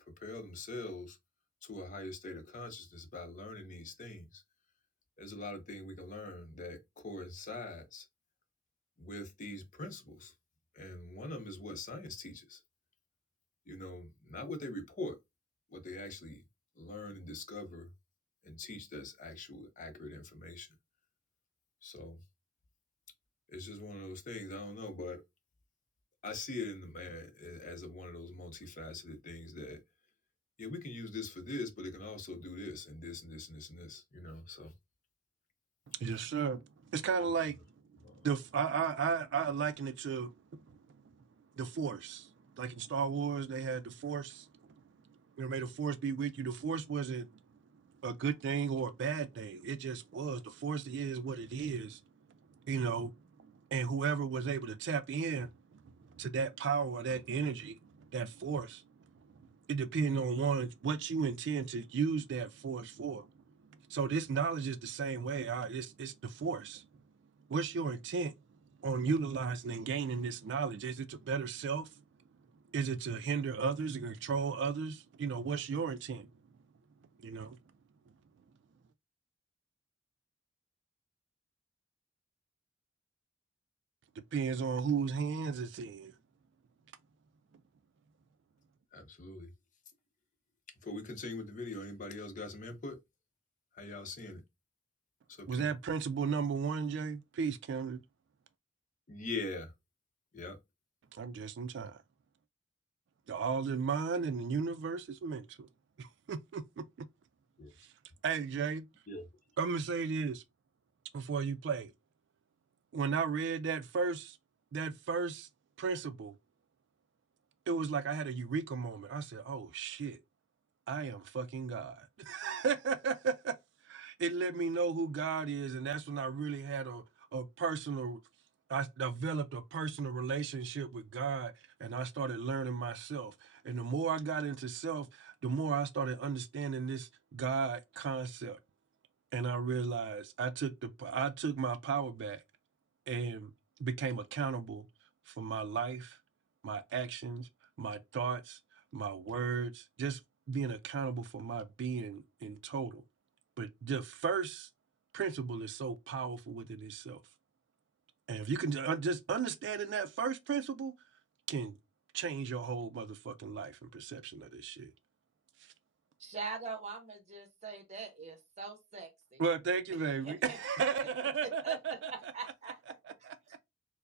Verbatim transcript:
propel themselves to a higher state of consciousness by learning these things. There's a lot of things we can learn that coincides with these principles. And one of them is what science teaches. You know, not what they report, what they actually learn and discover and teach that's actual accurate information. So it's just one of those things. I don't know, but I see it in the man as a, one of those multifaceted things that, yeah, we can use this for this, but it can also do this and this and this and this and this, you know, so. Yes, sir. It's kind of like, the I, I, I liken it to the Force. Like in Star Wars, they had the Force. You know, may the Force be with you. The Force wasn't a good thing or a bad thing. It just was. The Force is what it is, you know, and whoever was able to tap in to that power or that energy, that force, it depends on one, what you intend to use that force for. So this knowledge is the same way. Uh, it's, it's the force. What's your intent on utilizing and gaining this knowledge? Is it to better self? Is it to hinder others and control others? You know, what's your intent? You know? Depends on whose hands it's in. Absolutely. Before we continue with the video, anybody else got some input? How y'all seeing it? So, was that principle number one, Jay? Peace, Kendra. Yeah. Yeah. I'm just in time. The all is mind and the universe is mental. Yeah. Hey, Jay. Yeah. I'm going to say this before you play. When I read that first, that first principle, it was like I had a eureka moment. I said, oh, shit, I am fucking God. It let me know who God is, and that's when I really had a, a personal, I developed a personal relationship with God, and I started learning myself. And the more I got into self, the more I started understanding this God concept. And I realized I took the I took my power back and became accountable for my life, my actions, my thoughts, my words, just being accountable for my being in total. But the first principle is so powerful within itself. And if you can just understanding that first principle can change your whole motherfucking life and perception of this shit. Shadow, I'ma just say that is so sexy. Well, thank you, baby.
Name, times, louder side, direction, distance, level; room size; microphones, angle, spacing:
voice 1, 0.2-1.2 1.6-4.4 5.2-8.1 9.0-10.3 10.7-12.6 13.7-15.2 15.7-16.4 16.8-17.9 18.4-20.7 21.8-22.2 23.5-25.2 26.2-29.8 30.6-34.7 36.1-36.2 37.2-37.3 38.0-38.1 88.9-89.5 90.8-93.0 93.7-94.4 95.3-95.7 99.1-99.7 100.3-100.6 107.6-107.7 109.1-109.3, left 2 dB, 45° left, 0.6 m, -43 dB
voice 2, 36.0-37.6 38.1-40.8 41.6-44.5 45.4-47.3 48.0-52.0 52.7-53.1 53.4-58.8 59.7-63.3 63.9-66.9 67.5-68.3 68.8-71.9 72.7-76.3 77.2-77.6 84.2-86.1 95.5-98.0 101.1-102.0 103.3-105.7 106.0-107.1 107.8-107.9 108.2-108.9 109.6-110.4 111.1-111.9 112.9-114.4 114.7-115.5 115.8-116.4 117.7-120.2 120.9-123.5 123.9-127.0 127.3-128.2 128.7-131.5 131.8-138.6 139.3-142.4 143.1-143.5 143.8-144.9 145.3-146.2 146.6-147.5 147.8-148.6 148.9-150.2 150.5-153.0 153.6-154.7 155.1-157.2 158.3-160.9 161.5-161.8 162.1-164.9 169.4-172.3 173.0-173.3, right 5 dB, 70° right, 0.3 m, -35 dB
voice 3, 166.2-169.4 170.2-170.6 171.4-173.6, right 4 dB, 35° right, 0.8 m, -43 dB
4.5 x 2.0 x 2.5 m
head